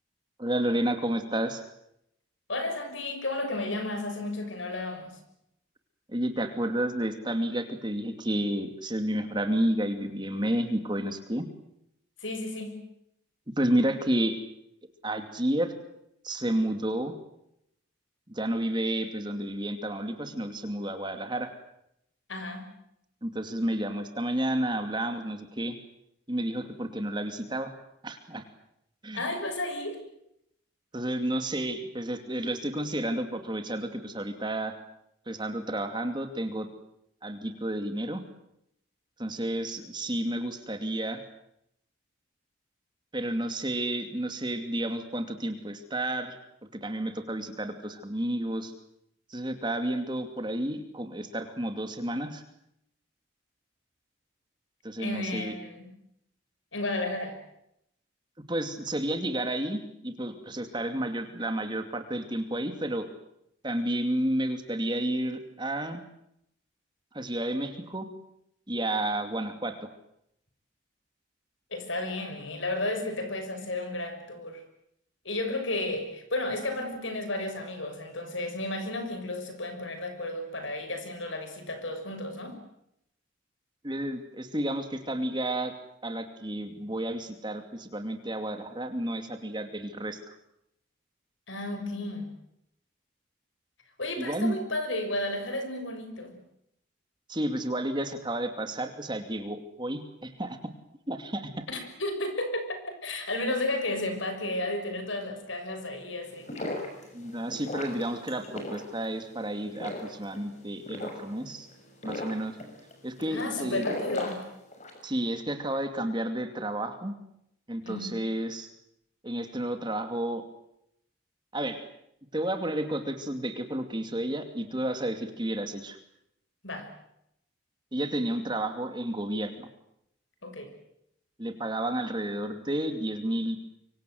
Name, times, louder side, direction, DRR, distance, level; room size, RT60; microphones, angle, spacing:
voice 1, 0.4-1.6 6.1-11.4 13.6-14.4 15.0-15.7 16.2-17.2 18.3-21.5 23.2-25.8 26.3-27.7 28.0-28.4 29.0-29.2 30.9-34.7 35.3-36.7 37.2-38.2 39.2-41.2 43.1-46.4 46.8-48.7 49.3-52.4 54.8-55.5 58.5-63.1 63.6-66.0 67.1-68.1 68.7-69.9 83.8-85.7 86.0-90.2 94.2-94.5 97.3-100.6 101.1-101.6 107.1-111.7 112.0-112.6 113.0-113.9 115.0-117.1 117.7-118.7 119.2-120.4 121.5-121.8 122.3-126.0 127.9-129.7 131.4-133.6, right 1 dB, 20° right, 7 dB, 2.6 m, -31 dB
voice 2, 2.5-5.2 12.2-12.8 22.3-22.8 29.1-30.0 55.0-56.0 56.7-57.4 71.7-74.6 75.2-82.6 91.5-92.3 94.0-96.4 101.7-106.8 113.3-114.5 117.8-118.2 126.6-126.9 130.4-130.7, left 2 dB, 70° left, 7 dB, 6.3 m, -33 dB
sound 1, 106.2-115.1, left 2 dB, 35° left, 6.4 m, -39 dB
25.0 x 25.0 x 7.9 m, 0.78 s
head